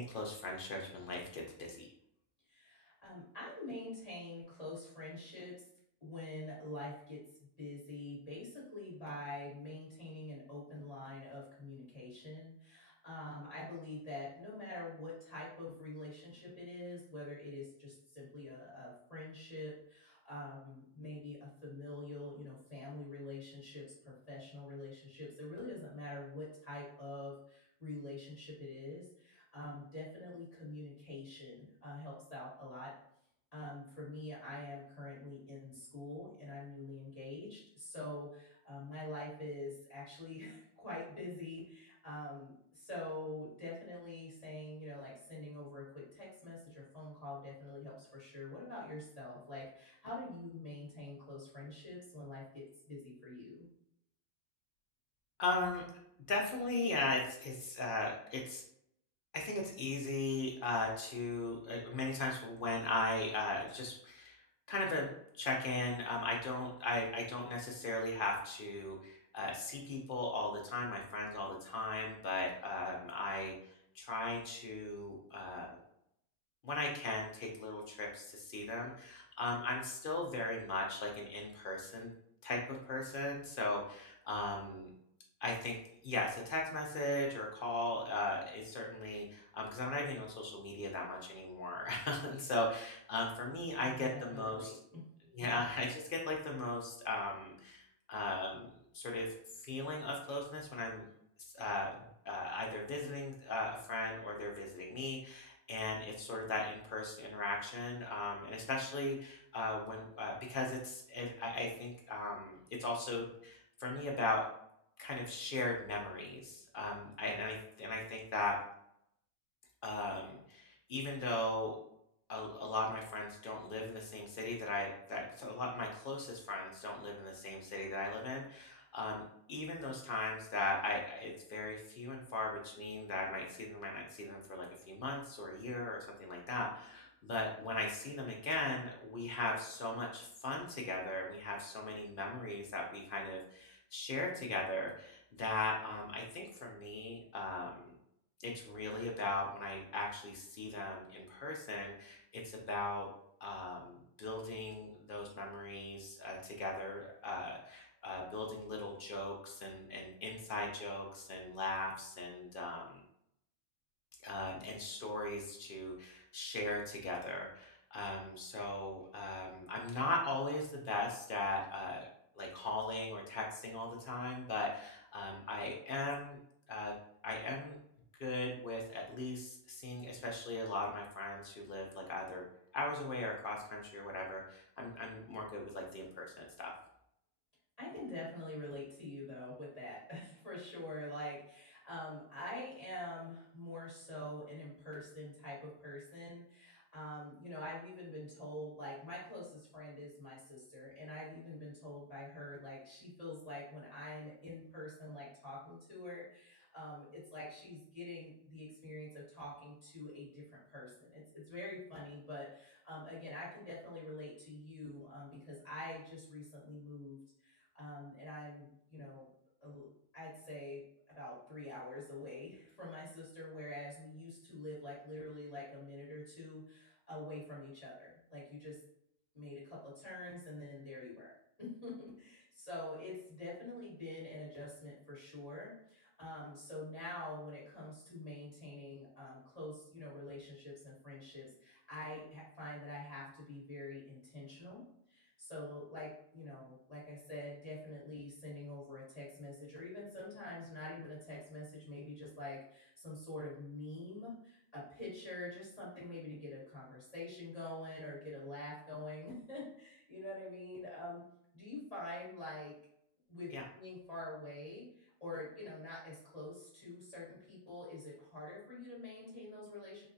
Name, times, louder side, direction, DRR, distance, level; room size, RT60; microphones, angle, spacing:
voice 1, 0.0-1.9 55.4-55.9 56.3-58.6 59.3-64.4 64.7-75.8 76.6-82.1 82.4-84.9 85.4-85.8 86.0-94.8 95.3-98.7 98.9-99.3 99.5-101.0 101.4-114.5 115.0-118.6 119.8-121.8 122.3-129.2 129.5-147.9 148.4-153.1 153.4-163.0 164.2-172.1 172.4-176.4 176.7-176.9 177.2-177.8 178.2-182.4 182.7-186.7 263.5-263.7, left 2 dB, 60° left, 0 dB, 0.5 m, -38 dB
voice 2, 2.5-5.6 6.0-7.2 7.6-32.9 33.5-53.7 94.0-95.0 187.8-219.2 219.6-219.9 220.1-228.8 229.3-231.3 231.6-261.2 261.5-262.7 263.3-270.1, left 2 dB, 30° left, -7 dB, 1.3 m, -46 dB
3.8 x 2.3 x 2.6 m, 0.71 s
omnidirectional pair, 1.4 m